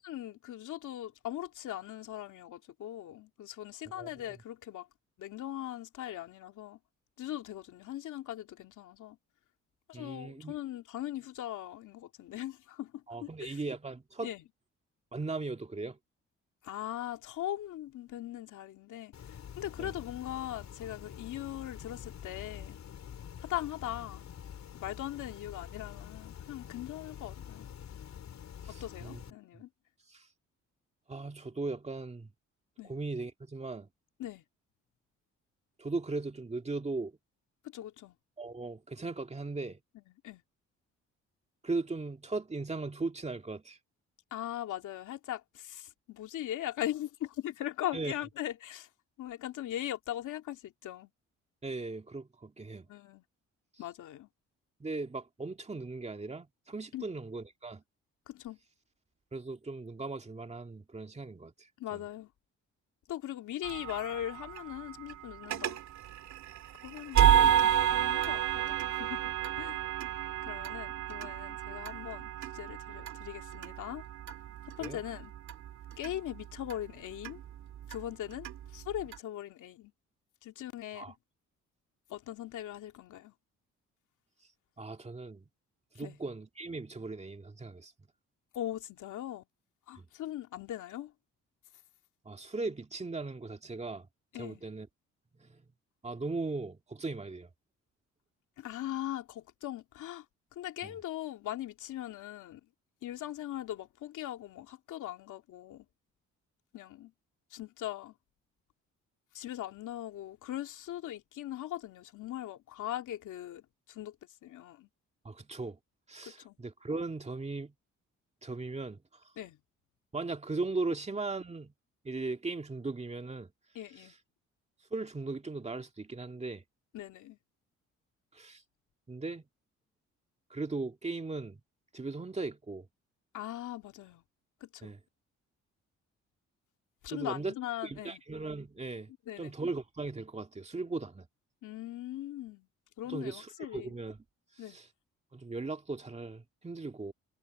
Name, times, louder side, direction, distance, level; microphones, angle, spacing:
voice 1, 0.0-4.9 5.2-6.8 7.2-9.2 9.9-13.6 14.2-14.4 16.6-22.8 23.4-24.3 24.8-27.7 28.8-29.7 32.8-32.9 34.2-34.4 37.7-38.2 40.1-40.4 44.3-48.9 49.2-51.1 52.9-53.2 53.8-54.3 56.9-57.1 58.3-58.6 61.8-62.3 63.1-65.8 66.8-69.8 70.4-74.0 74.7-75.3 76.0-77.4 77.9-79.9 80.4-81.1 82.1-83.3 85.9-86.2 88.5-89.4 89.9-91.1 94.3-94.6 98.6-100.2 100.6-102.6 103.0-105.9 106.7-107.1 107.5-108.1 109.3-113.6 113.9-114.2 114.4-114.9 116.4-116.6 119.4-119.6 123.7-124.1 126.9-127.4 133.3-134.2 134.6-134.9 137.0-138.2 139.3-139.5 141.6-142.7 143.0-143.9 144.6-144.8, left 13 dB, 80° left, 2.6 m, -40 dB
voice 2, 3.9-4.3 9.9-10.6 13.1-14.3 15.1-16.0 19.8-19.9 28.6-29.2 30.1-30.3 31.1-32.3 32.8-33.9 35.8-37.2 38.4-39.8 41.6-43.8 47.9-48.1 51.6-52.9 54.8-57.8 59.3-62.0 67.2-67.5 74.8-75.0 80.9-81.1 84.8-85.4 86.0-87.9 90.0-90.1 92.3-94.1 94.3-94.9 95.4-95.6 96.0-97.5 100.8-100.9 115.2-115.8 116.1-117.7 118.4-119.0 120.1-121.7 122.0-123.5 124.0-124.1 124.9-126.6 128.3-128.6 129.1-129.4 130.5-131.6 131.9-132.9 134.8-135.0 137.1-137.5 137.8-139.1 139.4-141.3 143.1-144.2 144.6-144.9 145.3-147.1, right 3 dB, 20° right, 2.2 m, -38 dB
sound 1, 19.1-29.3, left 9 dB, 60° left, 4.3 m, -46 dB
sound 2, 63.6-79.2, right 10 dB, 70° right, 2.1 m, -32 dB
cardioid pair, 90°, 30 cm